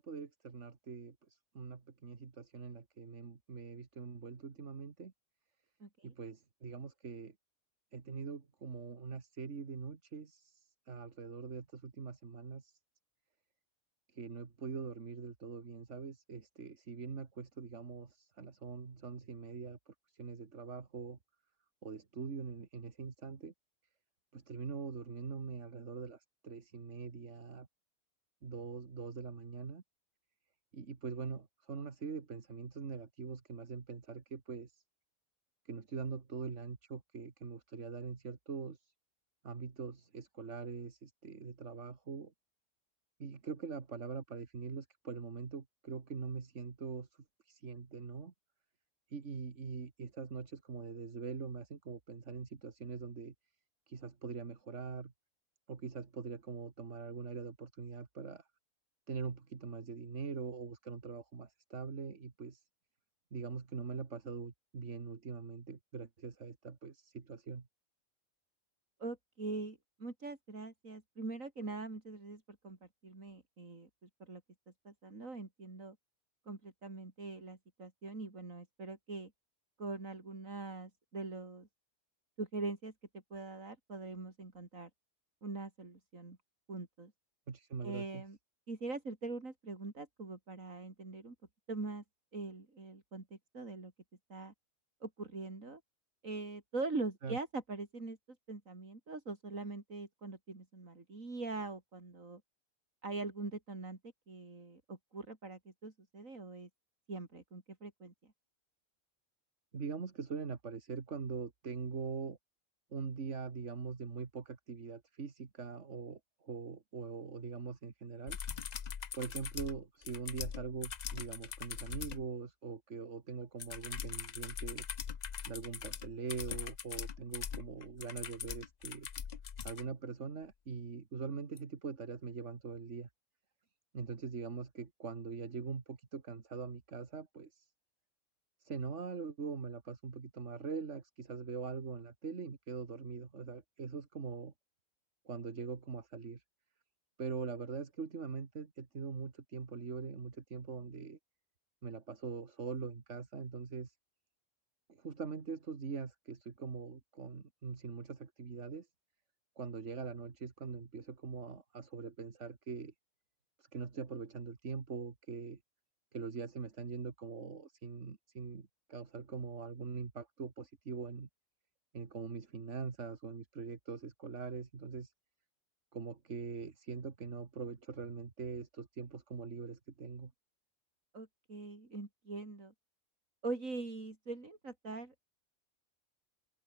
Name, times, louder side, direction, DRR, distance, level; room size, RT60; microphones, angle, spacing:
voice 1, 0.0-5.1 6.0-7.3 7.9-12.8 14.1-21.2 21.8-23.5 24.3-27.7 28.4-29.8 30.7-34.8 35.7-38.9 39.4-42.3 43.2-47.1 47.5-48.3 49.1-53.3 53.9-55.1 55.7-58.4 59.1-62.6 63.3-67.7 87.5-88.2 97.2-97.4 109.7-112.4 112.9-118.4 119.1-124.9 125.5-129.1 129.6-133.1 133.9-137.7 138.6-144.5 145.3-146.4 147.2-151.2 151.8-154.0 154.9-158.9 159.6-162.9 163.6-165.6 166.1-171.3 171.9-175.1 175.9-180.3, right 5 dB, 60° right, 2.1 m, -43 dB
voice 2, 5.8-6.1 69.0-72.8 73.0-73.9 74.2-74.4 74.8-76.0 76.5-79.3 79.8-81.7 82.4-82.9 83.3-84.9 85.4-86.4 86.7-87.1 87.8-88.4 88.7-91.4 91.7-92.0 92.3-93.9 94.3-94.5 95.0-95.8 96.2-98.2 98.5-102.4 103.0-104.0 104.3-106.7 107.1-108.3 181.1-182.7 183.4-185.2, right 3 dB, 75° right, 4.2 m, -43 dB
sound 1, 118.3-122.2 123.6-129.8 131.6-131.7, left 7 dB, 40° left, 0.7 m, -42 dB
open air
omnidirectional pair, 1.4 m